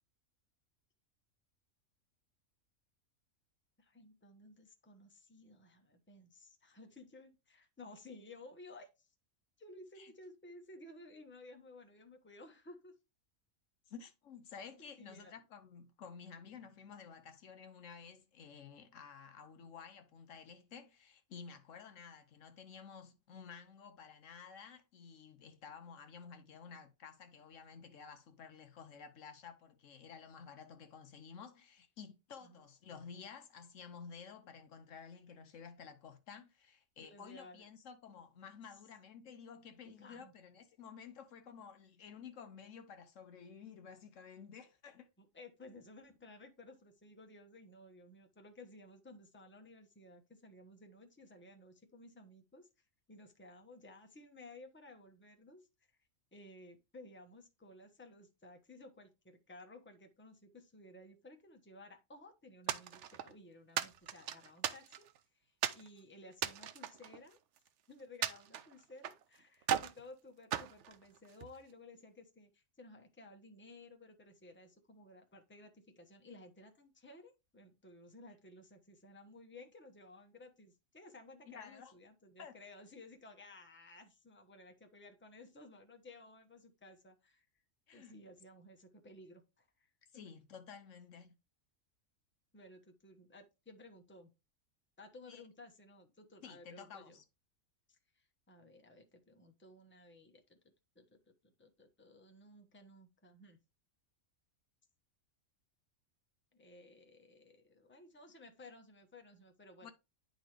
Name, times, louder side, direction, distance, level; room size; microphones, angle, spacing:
voice 1, 3.8-9.1 9.6-12.9 15.0-15.3 32.4-32.6 37.0-37.7 38.7-38.8 40.0-40.3 45.2-55.7 56.3-65.1 65.3-67.4 67.9-87.5 87.9-89.9 92.5-94.3 95.0-97.2 97.9-100.6 100.9-103.6 106.5-109.9, left 2 dB, 10° left, 0.9 m, -56 dB
voice 2, 13.9-45.1 81.5-81.9 82.4-82.6 87.9-88.1 90.1-91.3 95.3-95.4 96.4-97.2 109.8-109.9, left 6 dB, 65° left, 1.1 m, -52 dB
Wood panel board debris sharp impact hard, 62.7-63.3 63.8-65.2 65.6-65.9 66.3-67.7 68.2-69.2 69.6-70.0 70.5-71.6, right 10 dB, 65° right, 0.9 m, -38 dB
10.5 x 3.9 x 3.3 m
omnidirectional pair, 1.4 m